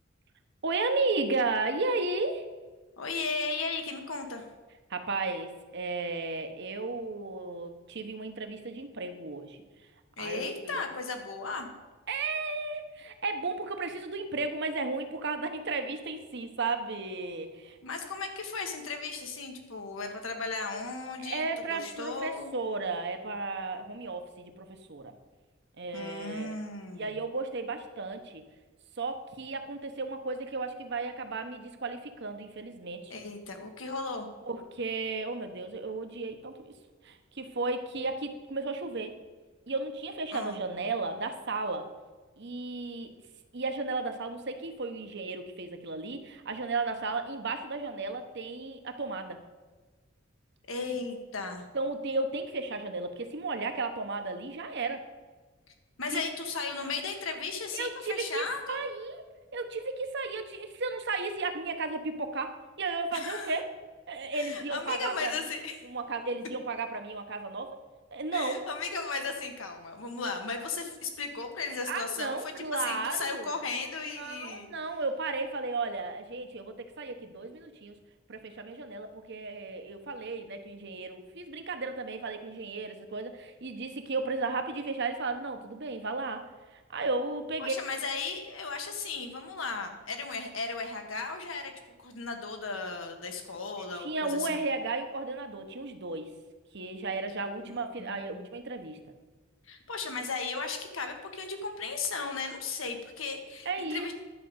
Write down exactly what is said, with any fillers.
Oi, amiga! E aí? Oiê, e aí, quem me conta? Rapaz, é, eu tive uma entrevista de emprego hoje. Eita, Aí coisa boa. é bom porque eu preciso do emprego, mas é ruim por causa da entrevista em si, sabe? Mas como é que foi essa entrevista, assim? Tipo, é pra trabalhar onde? É Tu para gostou? professora, é para home office de professora. É, e aí eu Hum, gostei bastante. Só que aconteceu uma coisa que eu acho que vai acabar me desqualificando, infelizmente. eita, o que rolou? Porque, oh meu Deus, eu odiei tanto isso. Que foi que aqui começou a chover. E eu não tinha fechado a Ah, janela da sala. E, e a janela da sala, não sei quem foi o engenheiro que fez aquilo ali. A janela da sala, embaixo da janela tem a tomada. eita. Então eu te- eu tenho que fechar a janela, porque se molhar aquela tomada ali, já era. Mas aí tu saiu no meio da entrevista, assim, Eu pra tive que fechar? sair. Eu tive que sair. Eu tive- se eu não saísse, a minha casa ia pipocar. E aí eu ia fazer o quê? Eh, Eles iam Amiga, pagar mas pra mim assim... uma casa. Eles iam pagar pra mim uma casa nova? Eh, Não. Amiga, mas assim, calma, vamos lá. Mas você explicou pra eles a Ah, situação? Foi não, tipo assim, tu saiu claro. correndo Não, e... não, eu parei e falei, olha, gente, eu vou ter que sair aqui dois minutinhos pra fechar minha janela, porque eu falei, né, que o engenheiro, fiz brincadeira também, falei com o engenheiro, essa coisa, e disse que eu precisava rapidinho fechar, eles falaram, não, tudo bem, vá lá. Aí eu Poxa, peguei. mas aí eu acho assim, vamos lá. Era, um, R- era o R H ou já era tipo coordenador da, da escola ou Tinha coisa o assim? R H e o coordenador, tinha os dois, que já era já a última, fi- a última entrevista. Poxa, mas aí eu acho que cabe um pouquinho de compreensão, né? Não sei, porque É entrevista isso.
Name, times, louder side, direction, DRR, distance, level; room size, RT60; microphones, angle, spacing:
voice 1, 0.6-2.5 4.9-9.6 10.2-10.8 12.1-17.8 21.2-25.1 25.8-26.5 26.9-28.5 29.0-33.1 34.5-36.7 37.0-39.1 39.7-41.9 42.4-43.1 43.5-49.4 51.7-55.0 56.1-56.2 57.7-59.2 59.5-63.6 64.1-65.6 65.8-67.8 68.1-68.6 71.9-73.5 74.2-77.9 78.3-86.5 86.7-87.8 93.9-96.3 96.7-99.0 103.6-104.1, right 3 dB, 60° right, 7 dB, 1.1 m, -34 dB
voice 2, 3.0-4.5 10.2-11.7 17.8-21.4 21.7-22.5 25.9-27.2 33.1-34.3 40.3-40.6 50.7-51.7 56.0-58.8 63.1-63.5 64.3-65.8 68.3-72.5 72.8-74.7 87.6-91.7 92.0-94.6 97.6-97.7 98.0-98.5 99.7-104.1, left 4 dB, 85° left, 4 dB, 1.5 m, -36 dB
11.0 x 5.2 x 7.9 m, 1.3 s
head